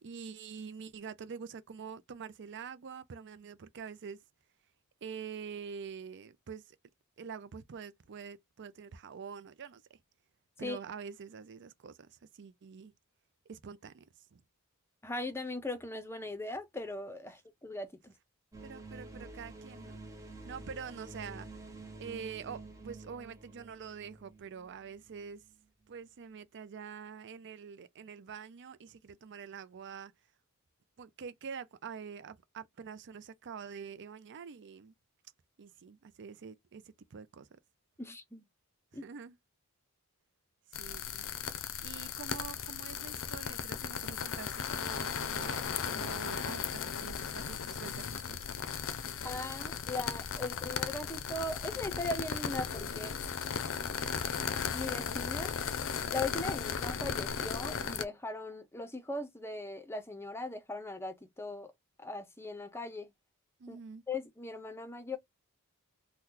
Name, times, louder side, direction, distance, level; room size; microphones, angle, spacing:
voice 1, 0.0-4.2 5.0-6.8 7.2-10.0 10.6-12.9 13.5-14.0 14.3-14.4 18.6-20.0 20.4-21.5 22.0-25.4 25.9-30.1 31.0-34.9 35.6-37.6 39.0-39.4 40.8-41.3 41.8-48.5 63.6-64.0, right 6 dB, 55° right, 0.5 m, -46 dB
voice 2, 15.0-18.1 38.0-38.5 38.9-39.1 49.2-53.1 54.7-55.5 56.1-61.7 62.0-63.1 63.7-63.8 64.1-65.2, left 2 dB, 10° left, 0.7 m, -39 dB
sound 1, 18.5-25.5, right 2 dB, 15° right, 0.9 m, -49 dB
sound 2, 40.7-58.0, left 7 dB, 60° left, 0.5 m, -36 dB
2.9 x 2.2 x 3.7 m
head